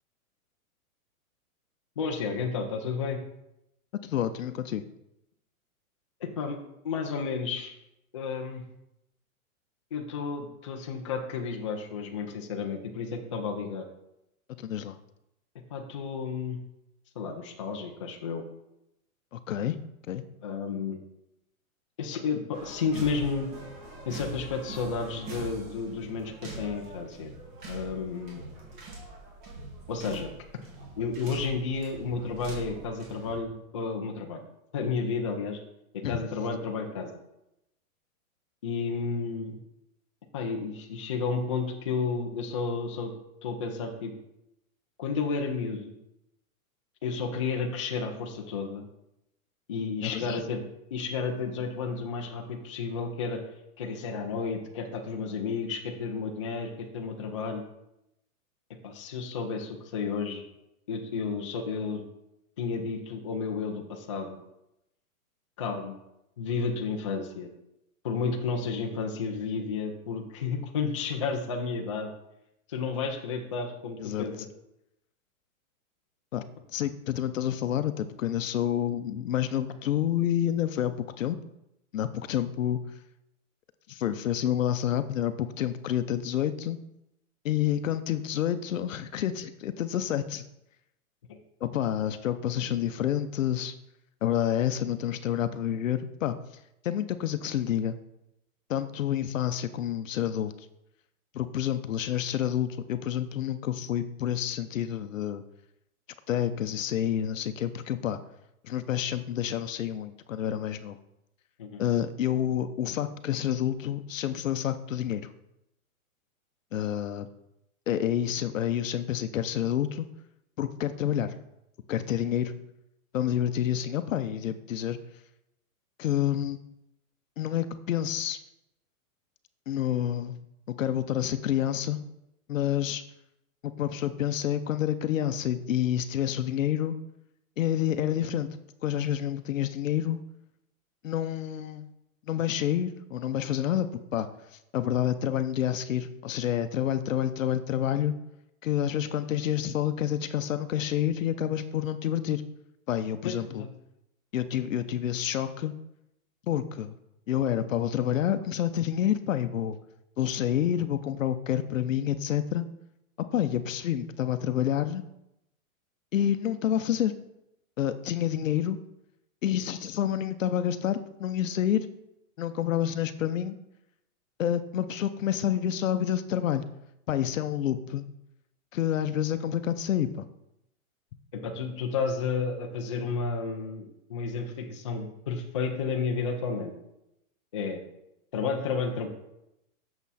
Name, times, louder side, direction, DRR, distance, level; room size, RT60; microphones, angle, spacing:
voice 1, 2.0-3.2 6.2-6.6 6.8-7.7 8.1-8.6 9.9-13.9 15.7-16.6 17.2-18.4 20.4-21.0 22.0-23.5 24.1-27.3 27.7-28.4 29.9-30.3 31.0-34.4 34.7-35.6 35.9-37.1 38.6-39.6 40.3-43.1 43.4-44.1 45.0-45.9 47.0-48.8 49.7-50.6 50.9-53.4 53.8-57.6 58.8-60.4 60.9-62.0 62.6-64.4 65.6-66.0 66.4-67.5 68.0-72.1 72.7-74.3 91.3-91.4 111.6-111.8 153.2-153.7 181.4-186.7 187.5-187.8 188.3-189.1, left 5 dB, 25° left, 1 dB, 0.5 m, -32 dB
voice 2, 4.0-4.8 14.6-15.0 19.3-19.8 20.1-20.2 36.0-36.2 50.0-50.4 74.0-74.3 76.3-76.4 76.7-81.4 81.9-82.8 83.9-86.8 87.4-90.4 91.6-93.8 94.2-96.4 96.8-98.0 98.7-100.5 101.3-105.4 106.3-108.2 108.6-111.0 111.8-115.3 116.7-117.3 117.9-120.1 120.6-121.3 121.9-122.5 123.1-125.0 126.0-126.6 127.4-128.4 129.7-130.4 130.8-132.0 132.5-133.0 133.6-136.9 137.6-138.5 138.8-140.2 141.0-141.9 142.3-144.3 144.7-148.1 148.6-152.4 152.9-153.6 154.3-155.7 156.5-157.0 157.3-159.8 160.2-162.6 163.3-165.0 166.1-167.1 167.8-168.8 169.4-171.9 172.4-173.6 174.4-176.7 177.1-178.0 178.7-180.2, left 10 dB, 65° left, 11 dB, 0.8 m, -28 dB
sound 1, 22.5-33.4, right 2 dB, 35° right, 2.6 m, -43 dB
8.4 x 6.9 x 4.1 m, 0.85 s
hypercardioid pair, 175°, 43 cm